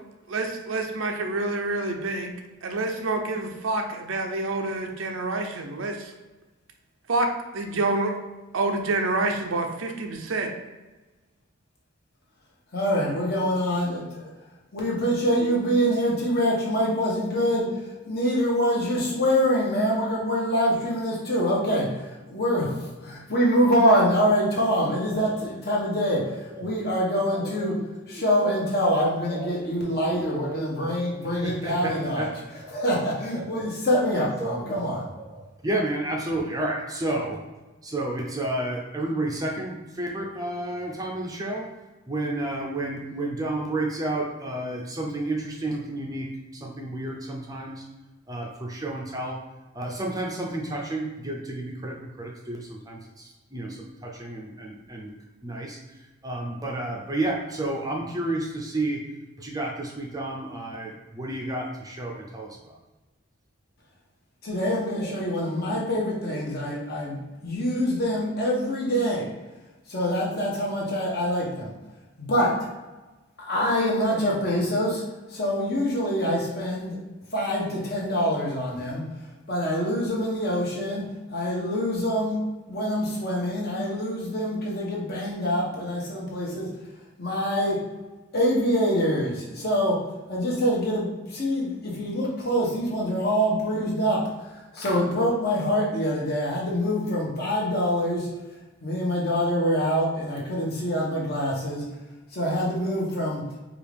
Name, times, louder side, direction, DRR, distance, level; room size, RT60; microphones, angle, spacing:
voice 1, 0.3-2.3 2.6-6.1 7.1-8.2 8.5-10.5, right 2 dB, 70° right, 4 dB, 0.6 m, -27 dB
voice 2, 12.7-14.3 14.7-26.2 26.6-27.7 28.1-32.3 32.7-35.0 64.4-69.3 69.9-71.7 72.2-72.6 73.4-75.0 75.3-77.0 77.3-79.1 79.5-81.0 81.3-82.4 82.7-86.7 87.2-87.8 88.3-90.0 90.3-98.3 98.8-101.9 102.3-103.5, equal, 45° left, -4 dB, 1.1 m, -25 dB
voice 3, 25.1-25.8 26.2-26.7 27.1-28.2 28.8-31.0 31.2-32.8 33.3-33.5 33.7-33.9 34.4-35.0 35.3-37.4 37.8-41.7 42.1-47.8 48.3-49.4 49.7-55.1 55.4-59.0 59.4-62.8 65.0-65.9 66.1-66.8, right 1 dB, 15° right, -1 dB, 0.6 m, -32 dB
4.8 x 2.5 x 3.4 m, 1.1 s
head